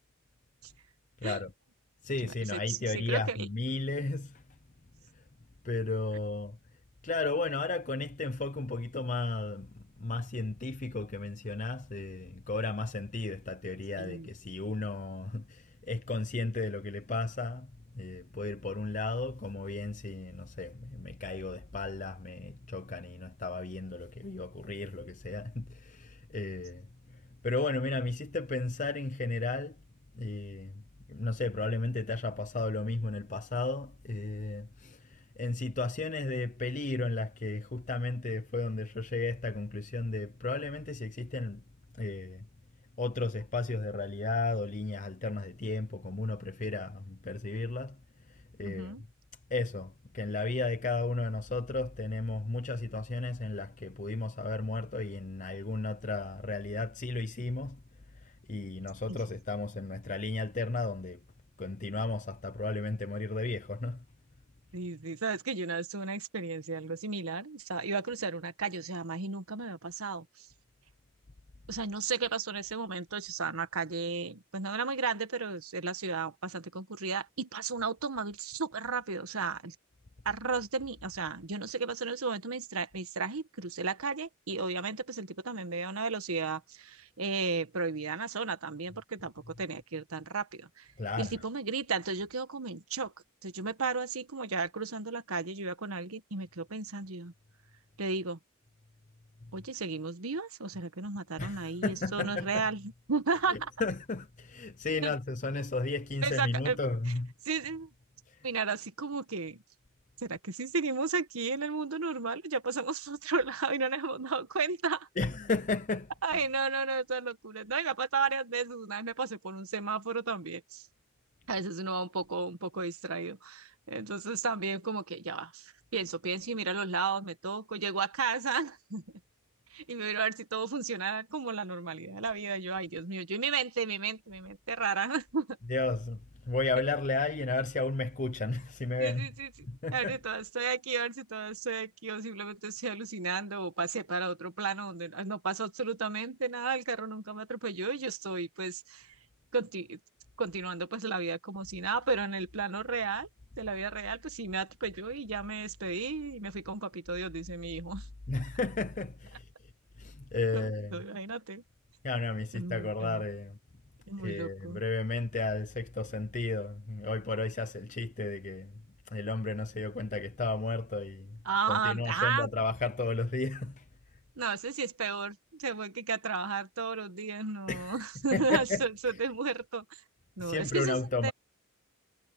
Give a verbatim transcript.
Claro. Sí, sí, no, Sí, hay sí, sí, creo teorías que miles, pero claro, bueno, ahora con este enfoque un poquito más, más científico que mencionás, eh, cobra más sentido esta teoría de que sí. si uno es consciente de lo que le pasa, eh, puede ir por un lado, como bien si, no sé, me, me caigo de espaldas, me chocan y no estaba viendo lo que iba a ocurrir, lo que sea. Eh, pero bueno, mira, me hiciste pensar en general, eh, no sé, probablemente te haya pasado lo mismo en el pasado, eh, en situaciones de peligro en las que justamente fue donde yo llegué a esta conclusión de probablemente si existen eh, otros espacios de realidad o líneas alternas de tiempo, como uno prefiera percibirlas, eh, Ujú. eso, que en la vida de cada uno de nosotros tenemos muchas situaciones en las que pudimos haber muerto y en alguna otra realidad sí lo hicimos y nosotros estamos en nuestra línea alterna donde continuamos hasta probablemente morir de viejos, ¿no? Sí, sí, sabes que yo una vez tuve una experiencia algo similar. Estaba, iba a cruzar una calle, o sea, jamás y nunca me había pasado. O sea, no sé qué pasó en ese momento. Yo estaba en una calle, pues no era muy grande, pero es, es la ciudad bastante concurrida. Y pasó un automóvil súper rápido. O sea, el arroz de mí. O sea, yo no sé qué pasó en ese momento. Me distra- me distraje, y crucé la calle. Y obviamente, pues el tipo también veía una velocidad eh, prohibida en la zona también, porque tampoco tenía que ir tan rápido. Y el Claro. tipo me grita. Entonces yo quedo como en shock. Entonces yo me paro así, como ya cruzando la calle. Yo iba con alguien y me quedo pensando. Yo le digo. Oye, ¿seguimos vivas? ¿O será que nos mataron ahí? Esto no es real. Sí, no, son esos diez quince Exacto. eh, minutos. Sí, sí. Mirar así como que, ¿será que sí seguimos aquí en el mundo normal? Ya pasamos por otro lado y no nos hemos dado cuenta. Ay, no, no, no, esa locura. No, y me ha pasado varias veces. Una vez me pasé por un semáforo también. A veces uno va un poco, un poco distraído. Entonces también como que ya va. Pienso, pienso y miro a los lados, me toco, llego a casa y me miro a ver si todo funciona como la normalidad de la vida. Y yo, ay, Dios mío, yo y mi mente, mi mente, mi mente rara. Dios, voy a hablarle a alguien a ver si aún me escuchan, si me Sí, sí, ven. sí, sí. A ver si todavía estoy aquí, a ver si todavía estoy aquí o simplemente estoy alucinando o pasé para otro plano donde no no pasó absolutamente nada, el carro nunca me atropelló y yo estoy pues conti- continuando pues la vida como si nada, pero en el plano real, de la vida real, pues sí me atropelló y ya me despedí y me fui con papito Dios, dice mi hijo. No, Eh, imagínate. no, no, me hiciste Muy, acordar eh, muy eh, loco. brevemente al sexto sentido. Hoy por hoy se hace el chiste de que el hombre no se dio cuenta que estaba muerto y Ah, continúa yendo ah, a trabajar todos los días. no, ese sí es peor. Se fue que, que a trabajar todos los días, no. Eso, eso de muerto. No, es que Siempre un eso es, auto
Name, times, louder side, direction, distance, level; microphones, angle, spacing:
voice 1, 1.2-1.5 2.0-4.4 5.6-6.6 7.0-29.8 30.1-30.8 31.1-41.6 42.0-42.5 43.0-48.0 48.3-48.9 49.5-57.8 58.1-61.2 61.6-64.0 89.6-89.7 91.0-91.4 101.4-102.6 103.3-107.3 108.3-108.4 115.1-116.1 135.6-139.3 139.6-140.2 158.3-159.5 160.0-161.0 162.0-163.6 164.2-168.7 169.1-171.4 171.7-173.8 177.7-179.2 180.4-181.3, left 3 dB, 35° left, 0.8 m, -34 dB
voice 2, 2.2-3.5 14.0-14.3 48.6-49.0 59.1-59.2 64.7-70.5 71.7-79.7 80.2-90.9 91.2-93.1 93.4-97.3 98.0-98.4 99.5-103.7 105.0-105.1 106.2-106.8 107.4-107.9 108.4-109.6 110.2-115.1 116.2-120.9 121.5-129.0 129.7-135.6 139.0-139.5 139.9-149.1 149.5-150.0 150.4-153.3 153.6-158.1 160.5-161.6 162.5-163.2 164.1-164.8 171.4-172.5 174.4-179.8 180.4-181.0 181.2-181.3, right 4 dB, 90° right, 1.4 m, -33 dB
head